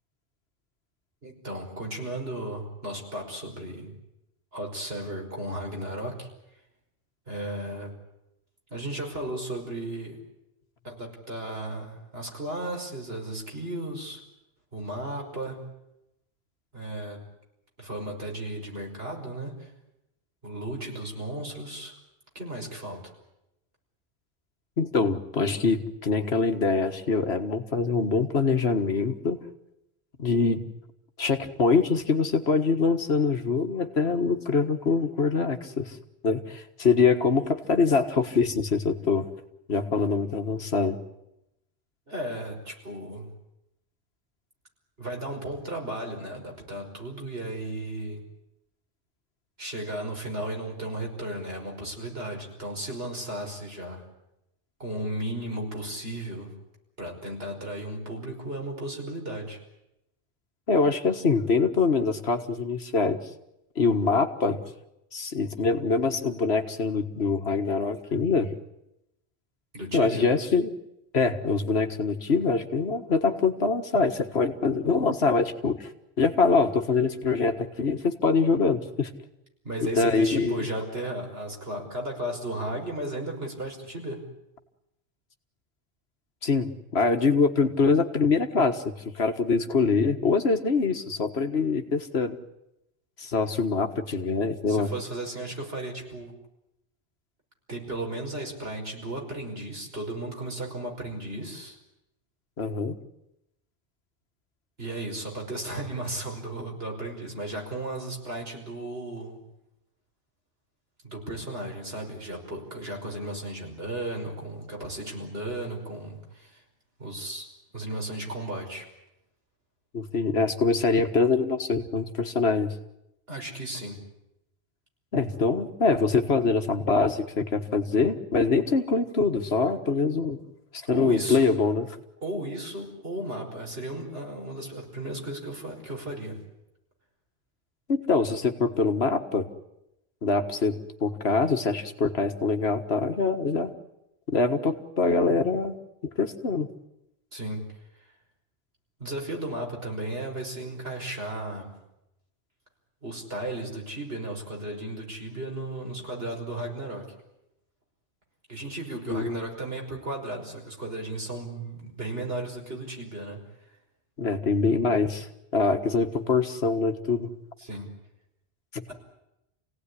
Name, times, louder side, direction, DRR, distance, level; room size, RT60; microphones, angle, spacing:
voice 1, 1.2-3.9 4.5-6.3 7.3-7.9 8.7-10.2 10.8-14.2 14.7-15.7 16.7-17.2 17.8-19.7 20.4-22.0 22.3-23.1 42.1-43.3 45.0-48.2 49.6-54.0 54.8-56.5 57.0-59.6 69.7-70.3 79.6-84.2 94.7-96.3 97.7-101.8 104.8-109.4 111.0-116.6 117.0-117.5 117.7-118.9 123.3-124.0 130.8-131.5 132.2-136.4 147.3-147.7 149.0-151.7 153.0-157.1 158.5-163.4 167.6-167.9 168.9-169.0, right 1 dB, 70° right, 1 dB, 5.9 m, -35 dB
voice 2, 24.8-29.4 30.2-30.7 31.2-36.0 36.2-39.3 39.7-41.0 60.7-63.2 63.8-64.6 65.1-68.5 69.9-70.7 71.1-75.9 76.2-79.1 79.8-80.7 86.4-92.4 93.2-94.9 102.6-103.0 119.9-122.7 125.1-130.4 130.9-131.9 137.9-139.5 140.2-143.7 144.3-145.7 146.2-146.7 159.1-159.4 164.2-165.3 165.5-167.3, left 4 dB, 80° left, 7 dB, 1.9 m, -24 dB
28.0 x 17.5 x 9.9 m, 0.88 s
omnidirectional pair, 1.1 m